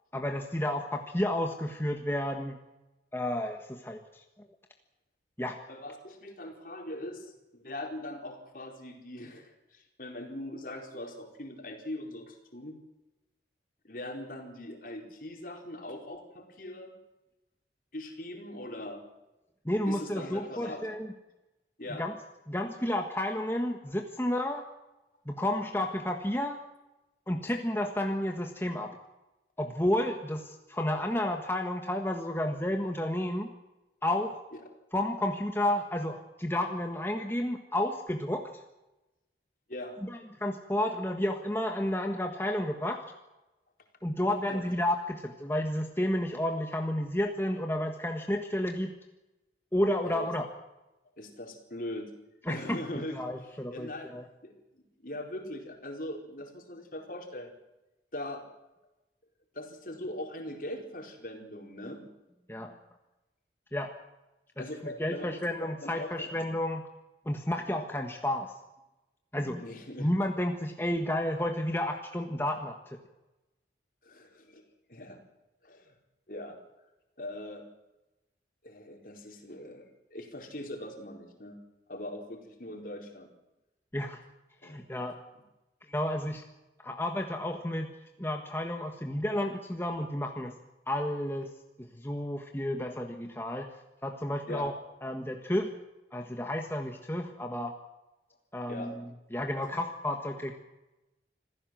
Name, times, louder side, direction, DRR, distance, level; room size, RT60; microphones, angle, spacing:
voice 1, 0.1-2.6 3.1-4.2 5.4-5.6 19.6-21.1 21.9-22.2 22.5-24.7 25.2-26.6 27.3-29.0 29.6-33.5 34.0-34.4 34.9-38.5 40.0-43.0 44.0-48.9 49.7-50.5 52.4-54.2 62.5-62.7 63.7-64.0 64.6-66.8 67.2-68.5 69.3-69.6 70.0-73.0 83.9-84.2 84.6-85.2 85.9-86.4 86.8-90.5 90.9-91.5 91.8-93.7 94.0-94.7 95.0-95.7 96.1-97.7 98.5-98.9 99.3-100.5, left 1 dB, 15° left, 4 dB, 1.5 m, -31 dB
voice 2, 5.7-7.3 7.5-12.8 13.8-16.9 17.9-19.0 19.9-20.9 21.8-22.0 39.7-40.0 44.3-44.6 50.0-50.3 51.2-52.1 52.5-53.2 53.7-54.1 54.4-57.5 58.1-58.4 59.5-62.0 64.6-66.3 69.6-70.1 74.0-74.6 74.9-75.2 75.6-75.9 76.3-76.6 77.2-77.6 78.6-79.9 80.1-81.6 81.9-83.3 84.6-84.8 94.5-94.7 98.6-98.9, left 1 dB, 50° left, 3 dB, 4.5 m, -41 dB
27.0 x 15.5 x 7.7 m, 1.0 s
head